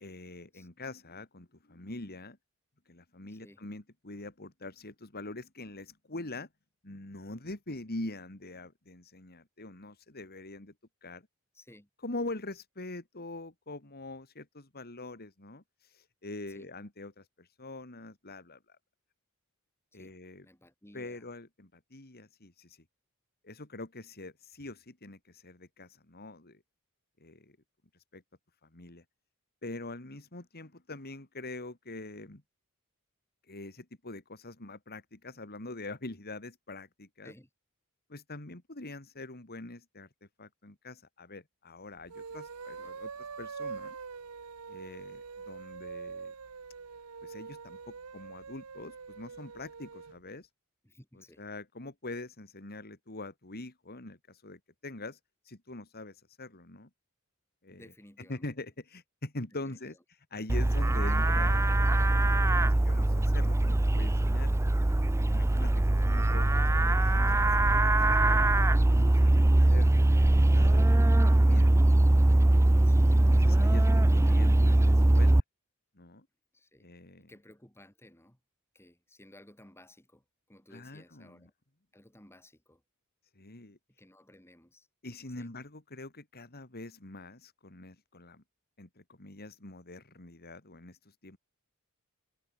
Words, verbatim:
eh, en casa, con tu familia, porque la familia Sí. también te puede aportar ciertos valores que en la escuela no deberían de a de enseñarte, o no se deberían de tocar, Sí. como el respeto, como ciertos valores, ¿no?, eh, Sí. ante otras personas, bla, bla, bla, bla, bla. Sí, Eh, la pero empatía. el empatía, sí, sí, sí. Eso creo que sí, eh, sí o sí tiene que ser de casa, ¿no?, de, eh, con respecto a tu familia. Pero al mismo tiempo también creo que que ese tipo de cosas ma prácticas, hablando de habilidades prácticas, Sí. pues, también podrían ser un buen, este, artefacto en casa. A ver, ahora hay otras hay otras personas, eh, donde, pues, ellos tampoco como adultos, pues, no son prácticos, ¿sabes? O Sí. sea, ¿cómo puedes enseñarle tú a tu hijo, en el caso de que tengas, si tú no sabes hacerlo, no? Eh, Definitivamente. entonces, Definitivamente. ahí es donde entra si yo no sé hacerlo, ¿cómo te voy a enseñar? Imagínate que tú no sabes cocinar, pues, ¿qué sirve que te enseñe? No sirve de ser nada de comida. Entonces, ahí es donde también entra la escuela, ¿no? Sí, qué Eh preocupante, ¿no?, que siendo algo tan básico, como tú decías Claro. ahora, algo tan básico Sí. y que no aprendemos. Y sin Sí. embargo, creo que cada vez más con el con la, entre comillas, modernidad, o en estos tiempos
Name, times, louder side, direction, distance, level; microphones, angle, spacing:
voice 1, 0.0-2.4 2.9-6.5 6.8-10.7 11.0-11.3 12.0-18.8 19.9-20.5 20.9-22.8 23.4-26.6 27.2-27.6 28.1-28.2 28.6-29.0 29.6-32.4 33.5-37.3 38.1-40.1 40.4-44.0 44.7-46.3 47.2-50.5 51.1-55.2 55.4-56.9 57.6-57.9 58.2-60.0 60.3-62.3 62.7-64.5 64.9-68.4 68.9-71.7 73.1-75.4 75.9-76.3 76.8-77.3 80.7-81.5 83.3-83.8 85.0-88.4 88.8-91.4, left 2 dB, 45° left, 3.0 m, -44 dB
voice 2, 3.3-3.6 11.5-11.9 16.5-16.7 19.9-20.1 20.4-21.3 37.2-37.5 42.8-42.9 50.8-51.4 57.7-58.5 59.6-59.9 69.8-69.9 72.8-73.6 73.9-74.0 76.5-76.9 77.2-78.4 78.7-81.5 81.9-82.8 84.0-84.9 85.4-85.5, left 1 dB, 10° left, 5.1 m, -57 dB
sound 1, 42.0-50.2, right 5 dB, 90° right, 0.9 m, -44 dB
Livestock farm animals working animals, 60.5-75.4, right 1 dB, 10° right, 0.4 m, -22 dB
head